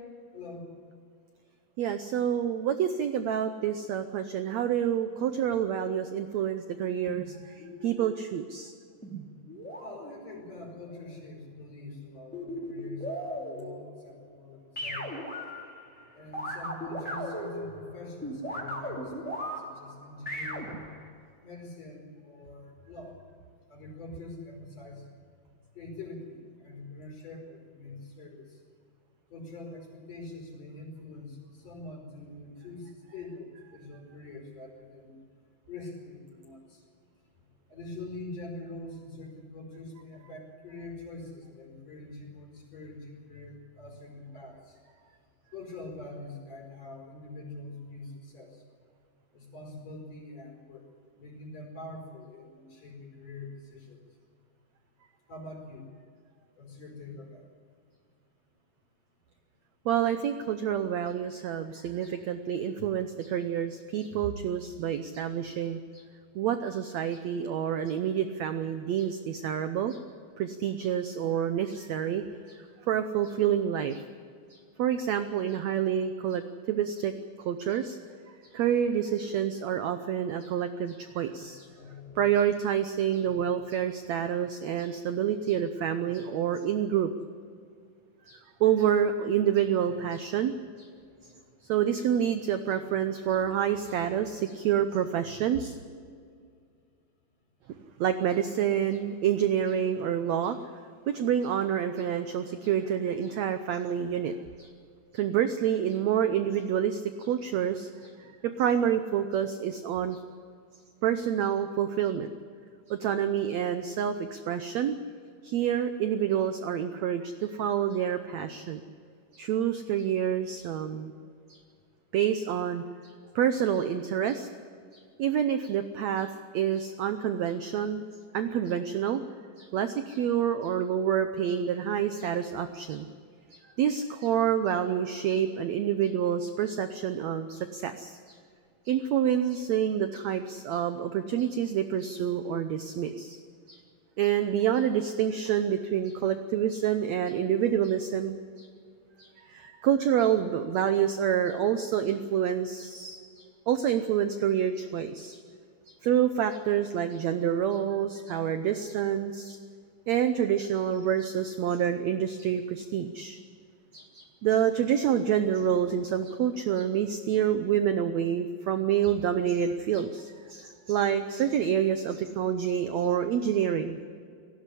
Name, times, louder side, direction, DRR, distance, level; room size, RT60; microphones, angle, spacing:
voice 1, 0.3-0.7 9.8-15.3 16.1-20.8 21.4-23.2 23.7-25.1 25.8-28.6 29.3-35.2 35.7-36.8 37.7-44.8 45.5-48.6 49.3-50.8 51.1-54.1 55.3-55.9 56.6-57.5 62.1-62.2 62.8-62.9 63.5-63.6 64.1-64.3 81.3-82.3 83.3-83.5 90.9-91.4 95.9-96.1 120.9-121.0 129.6-129.7 155.1-155.2, left 2 dB, 45° left, 0 dB, 5.8 m, -44 dB
voice 2, 1.8-8.7 59.8-66.0 66.3-70.0 70.4-72.6 72.9-74.0 74.5-76.4 76.7-77.1 77.4-78.0 78.5-81.7 82.2-87.1 88.3-90.9 91.7-95.8 98.0-100.6 101.1-104.7 105.1-108.1 108.6-110.2 111.0-112.3 112.9-115.0 115.4-118.8 119.3-121.1 121.5-121.6 122.1-124.5 124.9-128.0 128.3-129.2 129.6-133.1 133.5-138.4 138.8-143.4 143.7-143.8 144.2-148.7 149.2-155.4 155.9-159.6 160.1-163.4 163.9-174.0, right 9 dB, 90° right, 9 dB, 1.5 m, -28 dB
sound 1, 5.5-6.2 7.1-8.1 9.0-11.1 12.3-14.2 14.8-16.0 16.3-21.1, equal, 5° left, 3.4 m, -38 dB
19.0 x 16.5 x 10.0 m, 2.2 s
omnidirectional pair, 4.3 m